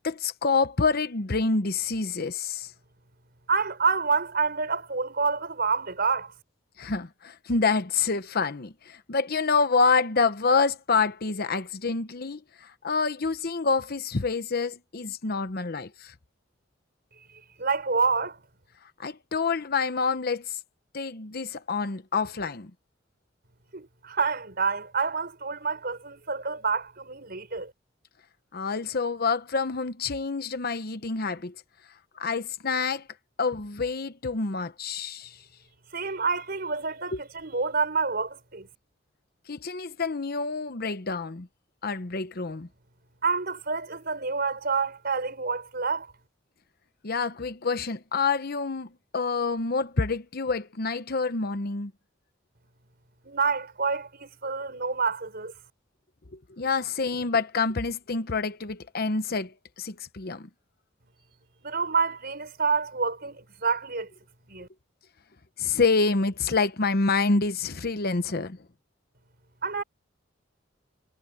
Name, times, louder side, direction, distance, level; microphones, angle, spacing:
voice 1, 0.0-2.7 6.8-16.1 19.0-20.6 20.9-22.7 28.5-31.5 32.1-33.1 33.4-35.4 37.1-37.2 39.5-41.5 41.8-42.7 47.0-51.9 56.5-60.5 65.6-68.6, left 4 dB, 55° left, 0.9 m, -27 dB
voice 2, 3.5-6.3 17.6-18.4 23.7-27.7 35.9-38.7 43.2-46.1 53.2-55.5 61.6-64.1 64.5-64.7 69.6-69.8, right 5 dB, 55° right, 4.7 m, -28 dB
head